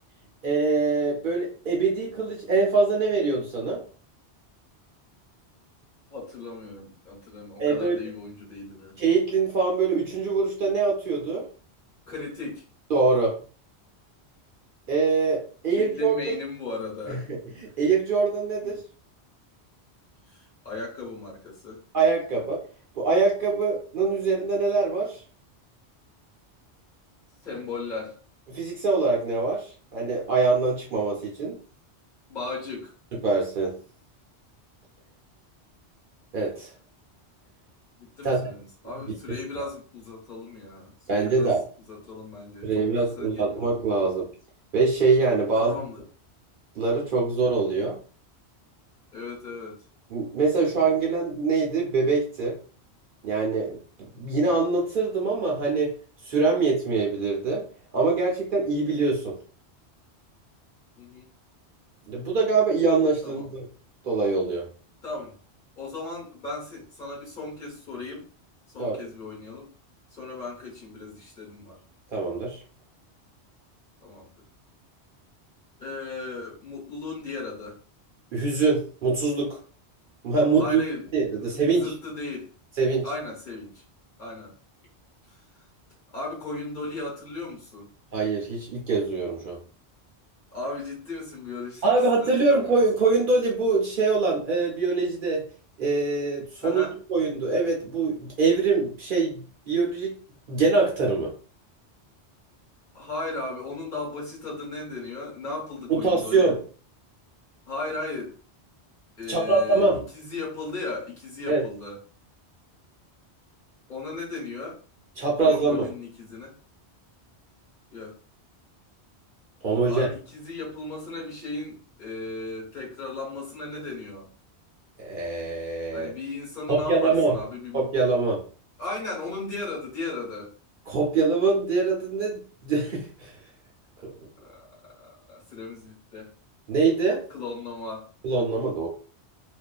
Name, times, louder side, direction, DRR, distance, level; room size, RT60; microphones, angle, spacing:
voice 1, 0.4-3.8 7.6-8.0 9.0-11.5 12.9-13.4 14.9-16.4 17.1-18.8 21.9-22.6 22.9-25.2 28.5-31.6 33.1-33.7 36.3-36.7 38.2-38.5 39.3-39.4 41.1-41.6 42.6-44.3 44.7-45.8 46.8-48.0 50.1-52.6 53.2-53.8 54.1-55.9 56.2-57.6 57.9-59.4 62.1-63.7 64.0-64.7 68.8-69.0 72.1-72.6 78.3-79.6 80.2-80.8 81.1-81.9 82.8-83.1 88.1-89.6 91.8-95.4 95.8-100.2 100.5-101.3 105.9-106.5 109.3-110.0 111.5-111.7 115.2-115.9 119.6-120.1 125.0-126.1 126.7-127.4 127.7-128.4 130.9-133.3 134.0-134.1 136.7-137.2 138.2-138.9, right 4 dB, 55° right, -1 dB, 0.7 m, -24 dB
voice 2, 6.1-8.9 12.1-12.6 15.7-17.3 18.6-18.8 20.3-21.8 27.4-28.1 32.3-32.9 38.0-41.5 41.9-42.9 43.1-43.7 45.5-46.0 49.1-49.8 61.0-61.3 63.2-63.5 65.0-65.3 65.8-68.2 68.7-69.7 70.1-71.8 74.0-74.3 75.8-77.8 80.6-81.1 81.4-82.5 83.0-83.8 84.2-84.5 85.3-85.4 86.1-87.9 90.5-92.8 96.6-96.9 102.9-106.5 107.7-108.3 109.2-109.9 110.1-112.0 113.9-114.8 115.4-116.5 117.9-118.1 119.9-124.3 125.9-127.8 128.8-130.5 134.4-136.3 137.3-138.1, left 3 dB, 50° left, -2 dB, 1.2 m, -36 dB
2.5 x 2.4 x 2.2 m, 0.38 s
omnidirectional pair, 1.1 m